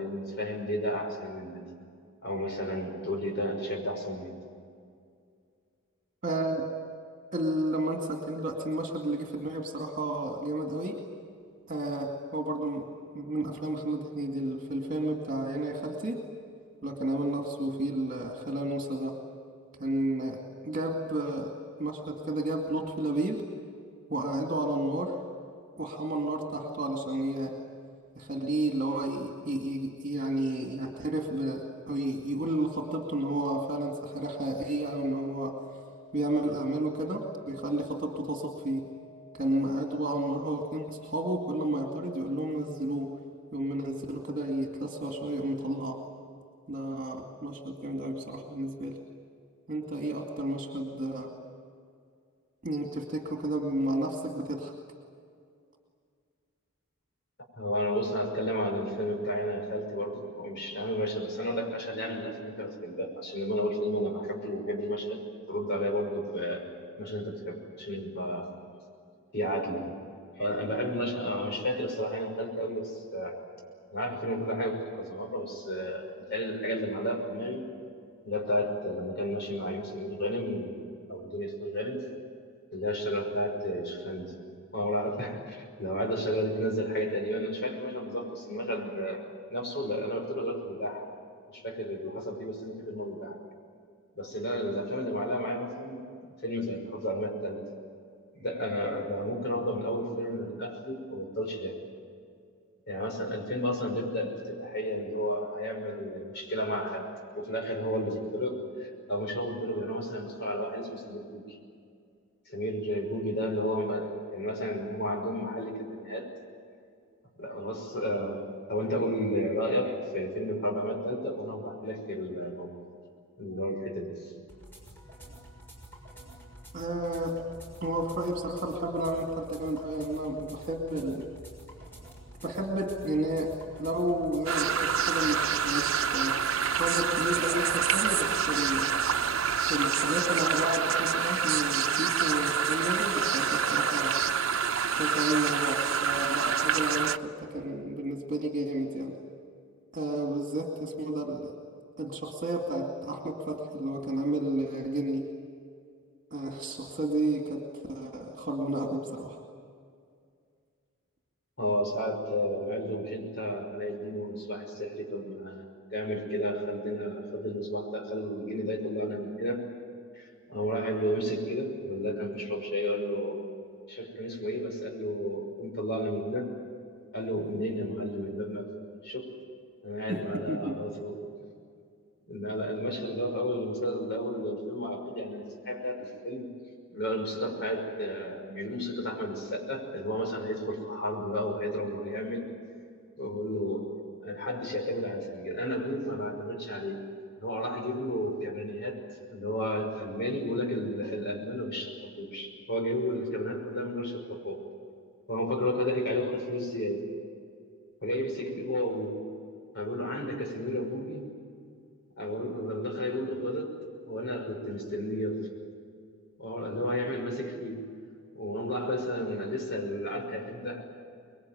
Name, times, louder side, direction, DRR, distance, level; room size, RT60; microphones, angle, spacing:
voice 1, 0.0-1.7 2.2-4.4 57.6-65.2 65.5-66.6 67.0-68.5 69.3-70.0 70.4-73.4 73.9-77.7 78.2-80.8 81.1-82.0 82.7-84.4 84.7-89.2 89.5-91.1 91.5-93.4 94.2-96.1 96.4-97.6 98.3-101.7 102.9-107.1 107.3-111.6 112.5-116.3 117.4-118.4 118.7-122.7 123.4-124.2 161.6-165.6 165.9-169.6 170.1-173.4 173.9-176.5 177.1-178.7 179.0-179.3 179.8-181.2 182.3-186.5 186.9-192.4 193.2-193.9 194.2-197.0 197.4-199.0 199.3-204.6 205.3-207.1 208.0-209.2 209.7-211.3 212.2-213.8 214.0-215.5 216.4-217.8 218.3-220.8, equal, 55° left, 2 dB, 6.0 m, -32 dB
voice 2, 6.2-6.7 7.3-11.0 11.7-16.2 16.8-19.2 19.8-20.4 20.6-21.5 21.8-23.4 24.1-25.2 25.8-27.6 28.2-35.6 36.1-38.9 39.3-43.1 43.5-46.0 46.7-49.0 49.7-51.3 52.6-54.7 126.7-127.4 127.8-131.3 132.4-133.5 133.8-136.4 136.8-138.9 139.7-144.2 145.0-149.2 149.9-151.5 152.0-155.2 156.3-157.6 157.9-159.4 180.1-180.8, right 1 dB, 40° right, 2 dB, 2.4 m, -32 dB
sound 1, 32.5-42.5, left 2 dB, 80° left, 4.5 m, -53 dB
sound 2, 124.5-139.8, right 1 dB, 10° left, 6.6 m, -49 dB
sound 3, 134.5-147.2, right 7 dB, 80° right, 0.9 m, -27 dB
26.0 x 22.0 x 9.2 m, 2.2 s
head